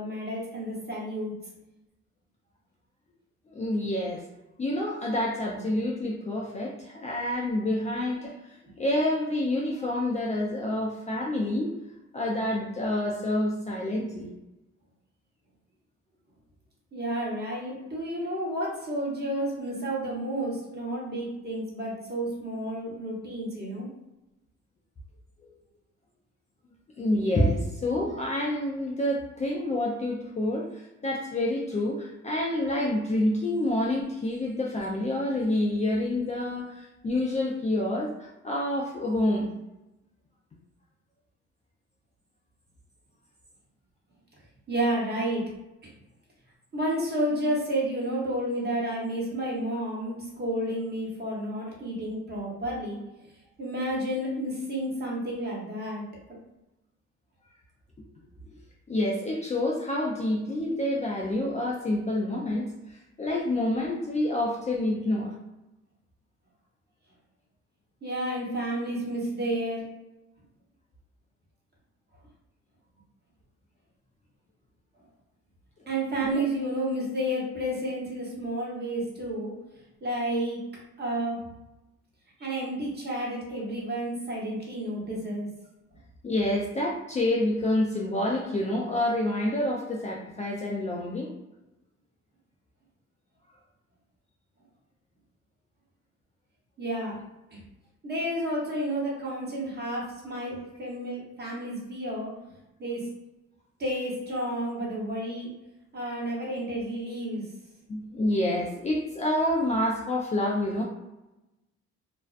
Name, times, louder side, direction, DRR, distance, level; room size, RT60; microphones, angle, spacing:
voice 1, 0.0-1.3 16.9-23.9 44.7-45.4 46.7-53.0 53.6-56.0 68.0-69.8 75.9-79.5 80.0-80.6 81.0-81.4 82.4-85.5 96.8-97.2 97.5-97.6 98.0-102.3 102.8-103.1 103.8-105.5 105.9-107.4, right 1 dB, 35° right, -4 dB, 1.1 m, -31 dB
voice 2, 3.5-4.2 4.6-11.7 12.1-14.3 25.4-25.5 27.0-39.5 58.9-62.6 63.2-65.3 76.2-76.4 86.2-91.3 106.0-106.2 107.9-110.8, left 1 dB, 25° left, -3 dB, 0.4 m, -28 dB
2.5 x 2.1 x 2.4 m, 0.97 s
cardioid pair, 90°, 30 cm